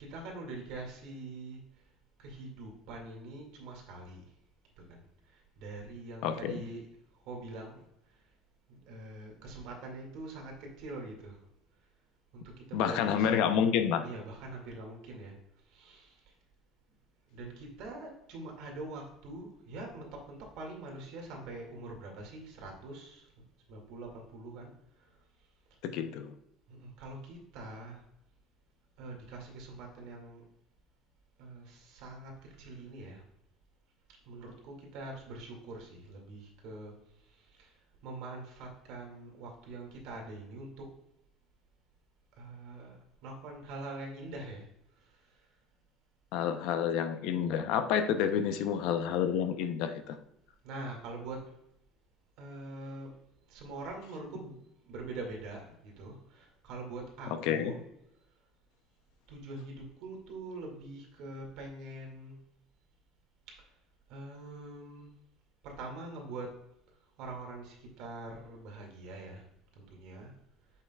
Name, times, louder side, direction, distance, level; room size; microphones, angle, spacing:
voice 1, 0.0-1.6 2.2-4.3 4.8-7.8 8.1-8.3 8.7-11.4 12.3-13.7 14.0-15.4 15.6-16.3 17.3-23.3 23.7-25.2 26.7-28.0 29.0-30.5 31.4-33.2 34.2-37.8 38.0-40.9 42.4-44.7 45.0-45.4 48.2-48.7 50.6-51.5 52.4-53.1 53.5-57.9 59.3-62.4 63.6-63.7 64.1-65.1 65.6-66.6 67.2-69.5 69.7-70.3, right 2 dB, 60° right, 2.1 m, -44 dB
voice 2, 6.2-6.6 12.7-14.1 25.8-26.3 46.3-50.2 57.3-57.7, left 8 dB, 65° left, 0.6 m, -29 dB
8.1 x 5.8 x 2.3 m
cardioid pair, 170°, 0 cm